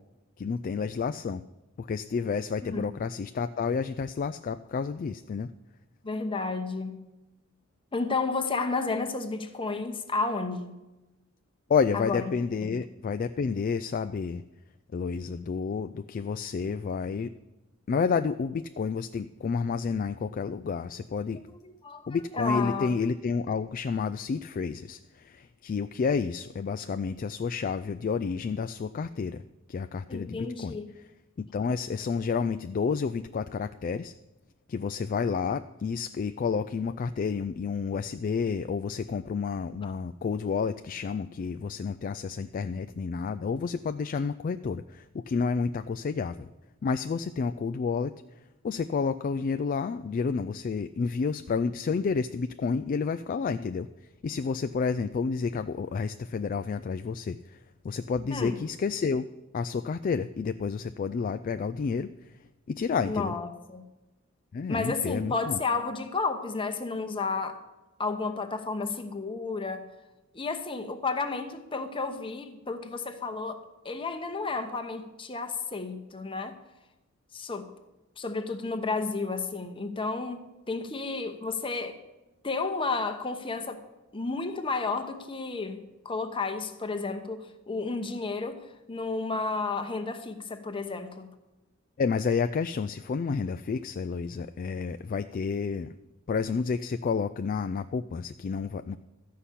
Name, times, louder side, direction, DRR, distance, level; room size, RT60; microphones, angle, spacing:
voice 1, 0.4-1.4 1.8-5.5 11.7-14.4 14.9-17.3 17.9-21.4 22.1-29.4 29.7-30.8 31.4-34.1 34.7-46.5 46.8-48.1 48.6-53.9 54.2-57.6 57.8-59.3 59.5-62.3 62.7-63.3 64.5-65.6 92.0-95.9 96.3-99.0, left 5 dB, 40° left, 10 dB, 0.3 m, -30 dB
voice 2, 6.0-7.0 7.9-10.8 11.9-12.2 12.6-12.8 21.6-22.1 22.3-23.0 30.1-30.9 58.3-58.5 63.0-63.8 64.7-67.6 68.0-69.9 70.3-76.6 77.3-77.7 78.2-82.0 82.4-83.8 84.1-88.6 88.9-91.3, left 3 dB, 25° left, 7 dB, 0.9 m, -32 dB
13.0 x 5.7 x 8.3 m, 1.1 s
head